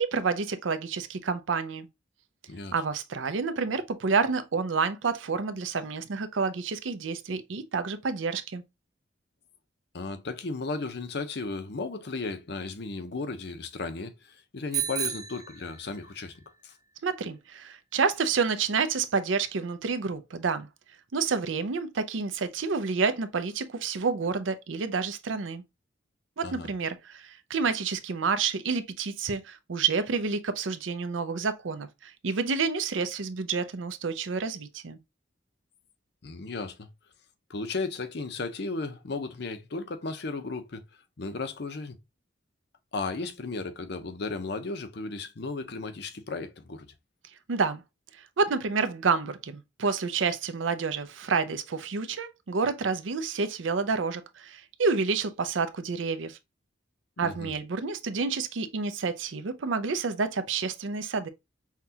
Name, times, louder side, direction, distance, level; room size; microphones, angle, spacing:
voice 1, 0.0-1.9 2.7-8.6 17.0-20.7 21.1-25.6 26.4-35.0 47.5-47.8 48.4-56.4 57.2-61.3, right 5 dB, 90° right, 0.6 m, -29 dB
voice 2, 9.9-16.7 26.4-26.7 36.2-36.9 37.5-40.8 41.2-42.0 42.9-46.9 57.2-57.5, left 3 dB, 60° left, 0.7 m, -35 dB
Bicycle bell, 14.7-16.3, right 9 dB, 20° right, 0.4 m, -33 dB
5.8 x 2.3 x 2.8 m
head